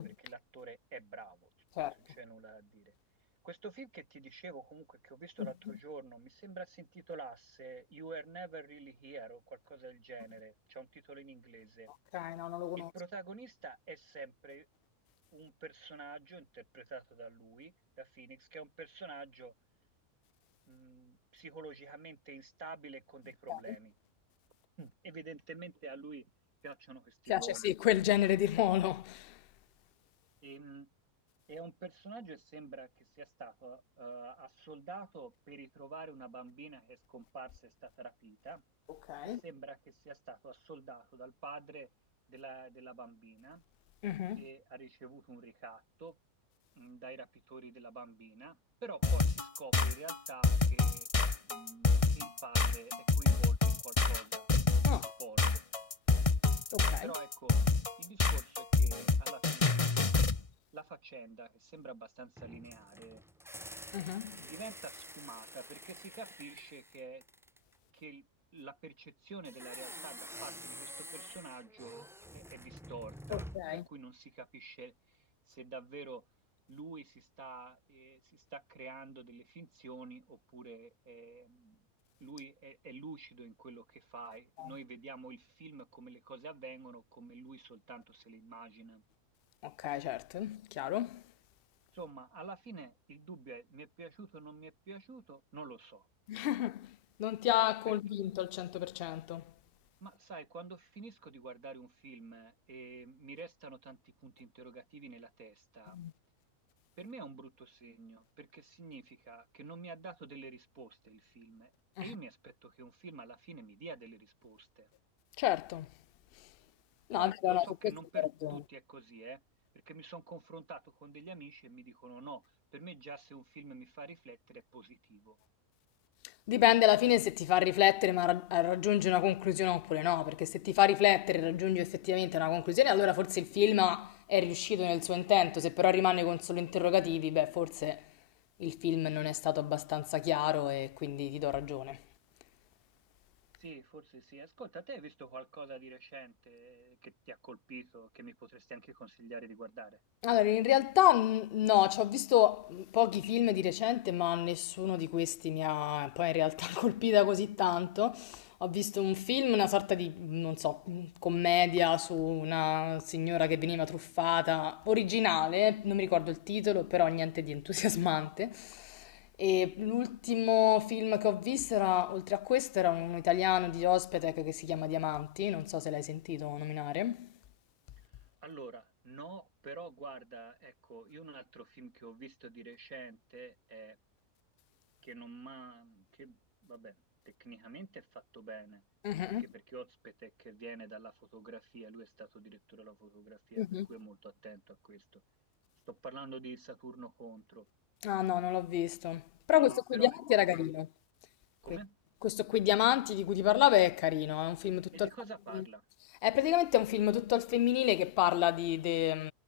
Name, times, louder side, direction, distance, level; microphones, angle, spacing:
voice 1, 0.0-2.9 3.4-11.9 12.8-14.7 15.3-19.5 20.7-23.9 24.8-26.3 26.6-27.7 30.4-30.9 31.5-38.6 39.2-41.9 42.3-43.6 44.4-46.2 46.8-51.1 51.4-54.5 54.9-55.6 57.0-57.6 58.0-59.9 60.7-63.2 64.3-67.2 67.9-68.3 68.5-73.5 73.7-75.2 75.5-76.2 76.7-81.8 82.2-89.0 91.9-96.1 97.9-98.0 100.0-106.0 107.0-111.7 112.0-114.9 117.2-119.4 119.9-122.4 122.7-125.4 143.6-150.0 178.4-184.0 185.0-186.4 186.6-187.0 187.4-188.8 189.3-195.2 195.9-197.7 199.6-200.1 200.4-200.6 201.6-202.0 204.9-205.8, right 3 dB, 65° right, 3.4 m, -49 dB
voice 2, 12.1-12.9 23.5-23.6 27.3-29.3 39.1-39.4 44.0-44.4 54.9-55.1 56.7-57.1 63.9-64.4 73.3-73.8 84.6-84.7 89.6-91.2 96.3-99.4 105.9-106.1 112.0-112.1 115.4-115.9 117.1-117.7 118.2-118.6 126.5-138.1 138.6-142.0 150.2-177.3 189.0-189.4 193.6-193.9 198.0-200.9 201.7-201.8 202.2-205.1 205.5-205.6 206.2-209.3, left 13 dB, 75° left, 0.5 m, -29 dB
sound 1, 49.0-60.4, left 4 dB, 25° left, 1.1 m, -28 dB
sound 2, 62.4-67.7 69.4-73.8, equal, ahead, 1.9 m, -48 dB
omnidirectional pair, 1.6 m